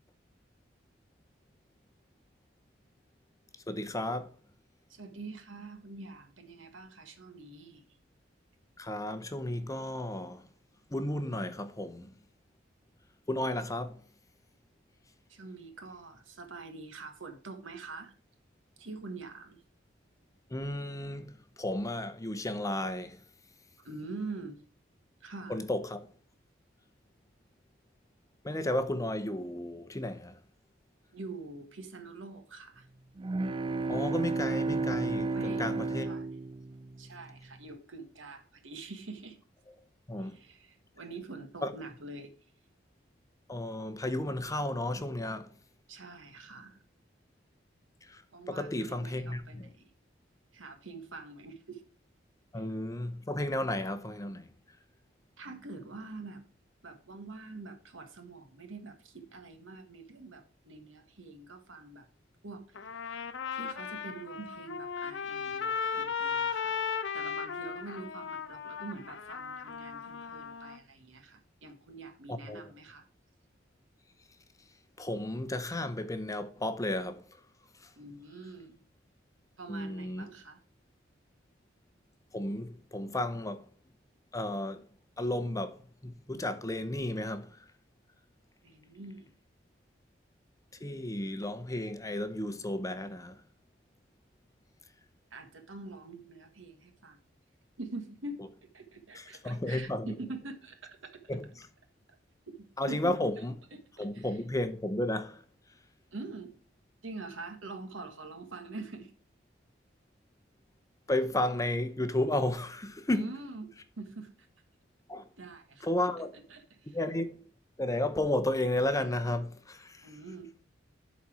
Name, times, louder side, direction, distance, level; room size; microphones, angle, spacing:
voice 1, 3.7-4.3 8.8-10.4 10.9-12.1 13.3-14.0 20.5-23.2 25.5-26.1 28.4-30.4 33.9-36.1 40.1-40.4 41.6-41.7 43.5-45.5 48.0-48.2 48.5-49.7 52.5-54.5 72.3-72.6 75.0-77.4 77.8-77.9 79.7-80.3 82.3-83.7 84.3-84.9 85.2-87.7 90.8-93.4 99.1-100.1 101.3-101.4 102.8-103.5 104.0-105.4 111.1-113.3 115.1-115.3 115.8-116.4 116.9-117.3 117.8-120.1, left 1 dB, 15° left, 0.7 m, -33 dB
voice 2, 4.9-7.8 15.3-18.1 18.8-19.6 23.8-24.6 25.2-25.6 31.1-32.9 35.3-35.6 36.0-36.3 37.0-39.4 40.2-42.3 45.9-46.8 48.3-49.9 50.5-51.8 52.5-52.7 55.4-56.4 56.8-62.0 62.4-63.0 63.5-66.8 67.1-73.0 78.0-78.8 79.6-80.6 88.6-89.3 95.3-97.2 97.8-98.4 98.7-101.1 102.5-103.1 103.7-104.3 106.1-106.5 107.0-109.1 113.1-113.7 114.0-114.5 115.4-115.9 116.5-117.0 120.0-120.6, right 3 dB, 80° right, 1.6 m, -45 dB
sound 1, 33.2-37.2, right 3 dB, 25° right, 0.3 m, -32 dB
Trumpet, 62.7-70.8, left 6 dB, 65° left, 0.8 m, -36 dB
11.5 x 4.2 x 4.8 m
head